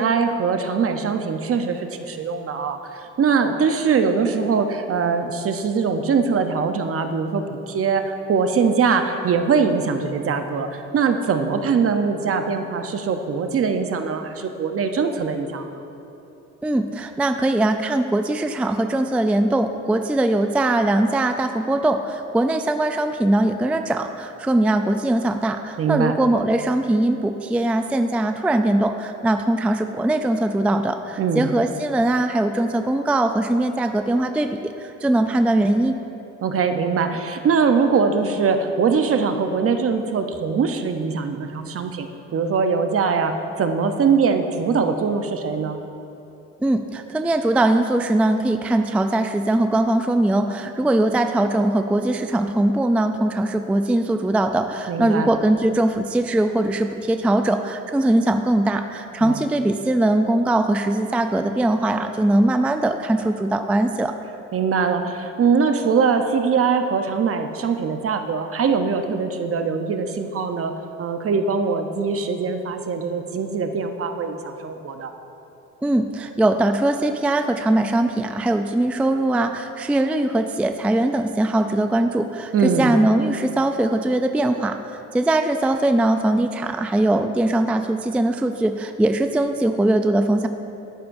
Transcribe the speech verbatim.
I 和常买商品确实是挺实用的啊。那但是有的时候，呃，实施这种政策的调整啊，比如说补贴或限价，也会影响这些价格。那怎么判断物价变化是受国际的影响呢，还是国内政策的影响呢？嗯，那可以啊，看国际市场和政策的联动，国际的油价、粮价大幅波动，国内相关商品呢也跟着涨，说明啊国际影响大。那如果明白。某类商品因补贴呀、限价啊突然变动，那通常是国内政策主导的，结合嗯。新闻啊，还有政策公告和身边价格变化对比，就能判断原因。OK，明白。那如果就是国际市场和国内政策同时影响一个商商品，比如说油价呀，怎么分辨主导的作用是谁呢？嗯，分辨主导因素时呢，可以看调价时间和官方说明。如果油价调整和国际市场同步呢，通常是国际因素主导的。那如果明白。根据政府机制或者是补贴调整，政策影响更大。长期对比新闻公告和实际价格的变化呀，就能慢慢的看出主导关系了。明白了。嗯，那除了 C P I 和常买商品的价格，还有没有特别值得留意的信号呢？嗯，可以帮我第一时间发现这个经济的变化会影响生活的。嗯，有的，除了 C P I 和常买商品啊，还有居民收入啊、失业率和企业裁员等信号值得关注。这些啊能预嗯。示消费和就业的变化。节假日消费呢，房地产还有电商大促期间的数据，也是经济活跃度的风向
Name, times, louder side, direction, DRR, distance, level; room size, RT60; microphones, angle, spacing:
voice 1, 0.0-15.8 25.8-26.2 31.2-31.6 36.4-42.1 42.3-45.8 54.9-55.3 59.2-59.4 64.5-70.7 71.0-75.1 82.5-83.0, right 5 dB, 50° right, 7 dB, 0.7 m, -22 dB
voice 2, 16.6-36.0 46.6-64.2 75.8-90.5, right 1 dB, 5° right, 7 dB, 0.3 m, -21 dB
12.0 x 9.8 x 2.6 m, 2.9 s
cardioid pair, 90°, 30 cm